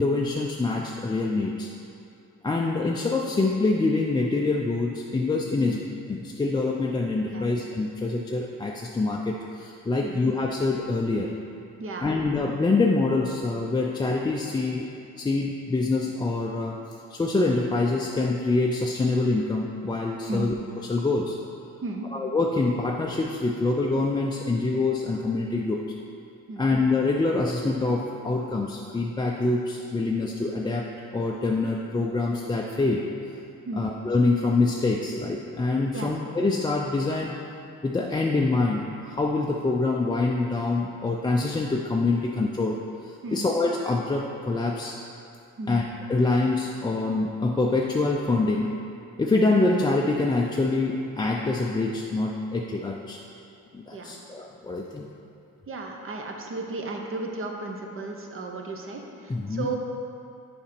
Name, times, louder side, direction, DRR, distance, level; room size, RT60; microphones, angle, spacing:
voice 1, 0.0-1.7 2.4-5.8 6.1-11.4 12.0-14.9 15.2-16.8 17.1-20.5 20.8-21.4 22.1-25.8 26.6-33.1 33.7-37.4 37.8-45.0 45.7-45.8 46.1-48.7 49.2-53.2 53.7-55.1 59.3-59.7, left 3 dB, 15° left, -1 dB, 0.4 m, -25 dB
voice 2, 55.7-59.8, right 3 dB, 45° right, 1 dB, 0.9 m, -34 dB
6.9 x 5.1 x 4.3 m, 2.6 s
cardioid pair, 90°, 30 cm